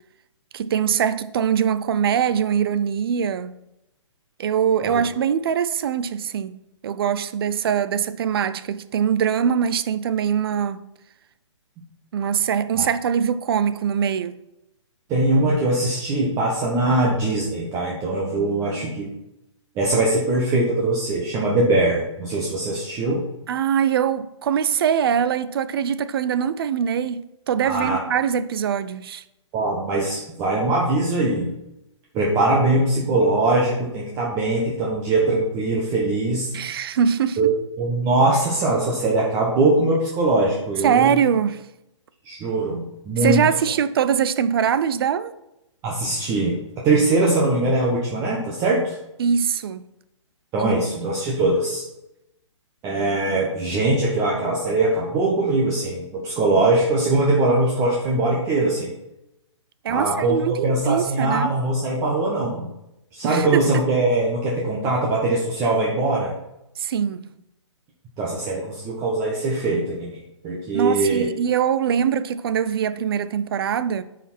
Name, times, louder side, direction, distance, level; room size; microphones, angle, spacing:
voice 1, 0.5-3.6 4.4-10.8 12.1-14.4 23.5-29.2 36.5-37.4 40.8-41.6 43.2-45.3 49.2-49.8 50.6-50.7 59.8-61.5 63.2-63.6 66.8-67.3 70.7-74.0, right 8 dB, 50° right, 0.5 m, -22 dB
voice 2, 15.1-19.1 19.7-23.2 27.6-28.0 29.5-31.6 32.1-36.5 37.4-37.5 37.8-41.2 42.2-43.4 45.8-46.5 46.8-49.0 50.5-51.8 52.8-58.9 59.9-62.7 63.1-66.3 68.2-70.2 70.4-71.3, right 2 dB, 20° right, 1.3 m, -21 dB
9.7 x 5.0 x 4.4 m
hypercardioid pair, 150°, 16 cm